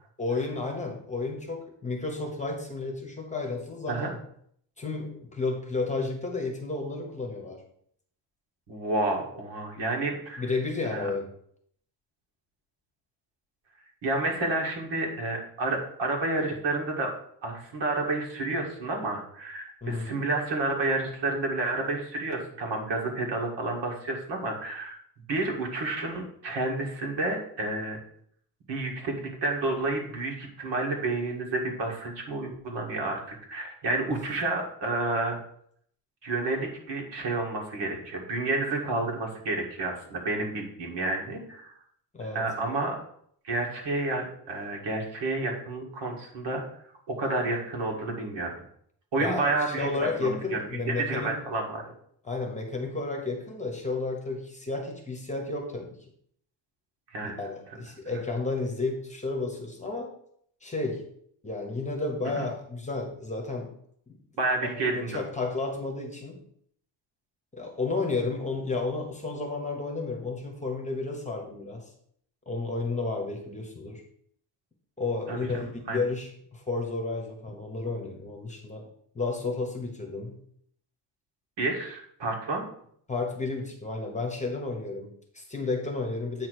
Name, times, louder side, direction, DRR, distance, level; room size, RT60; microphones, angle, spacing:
voice 1, 0.2-4.2 4.8-7.6 10.4-11.3 19.8-20.1 34.1-34.2 42.1-42.5 49.2-49.5 49.7-51.4 52.2-56.0 57.2-60.1 60.6-61.0 61.4-63.7 64.6-66.4 67.5-71.9 72.5-74.0 75.0-78.9 79.1-80.4 83.1-86.5, left 3 dB, 15° left, 2 dB, 1.0 m, -32 dB
voice 2, 8.7-10.5 10.8-11.1 14.0-17.1 17.4-25.0 25.3-28.0 28.7-35.4 36.2-41.7 42.3-43.0 43.4-46.6 47.1-48.5 49.1-50.6 50.9-51.8 57.1-57.3 62.4-62.5 64.4-65.1 75.3-75.4 75.9-76.0 81.6-82.6, right 2 dB, 75° right, 0 dB, 2.0 m, -30 dB
8.5 x 3.1 x 6.3 m, 0.65 s
wide cardioid pair, 180°, 43 cm